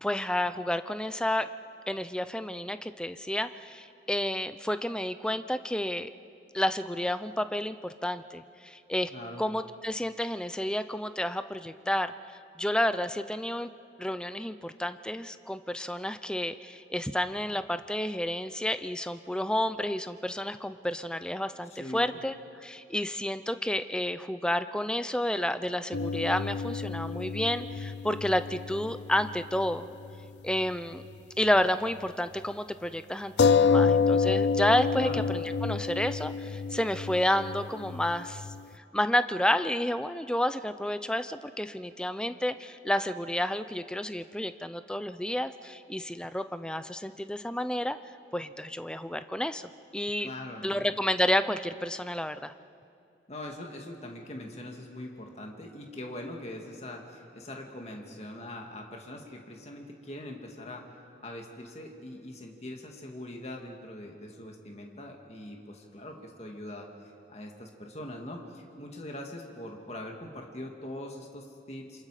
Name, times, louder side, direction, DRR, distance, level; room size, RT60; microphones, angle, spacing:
voice 1, 0.0-1.5 1.9-6.1 6.5-9.1 9.4-12.1 12.6-13.7 14.0-22.3 22.6-29.9 30.4-31.0 31.4-38.5 38.9-48.0 48.3-49.6 49.9-50.3 50.6-52.5, left 1 dB, 5° left, 11 dB, 0.5 m, -30 dB
voice 2, 9.1-9.4 21.7-22.2 35.0-35.3 50.2-50.9 53.3-60.8 61.2-66.9 67.3-72.1, left 1 dB, 40° left, 1 dB, 2.1 m, -42 dB
sound 1, 25.9-29.8 30.1-30.2 33.4-38.6, left 5 dB, 75° left, 0.5 m, -28 dB
28.0 x 26.5 x 5.0 m, 2.6 s
head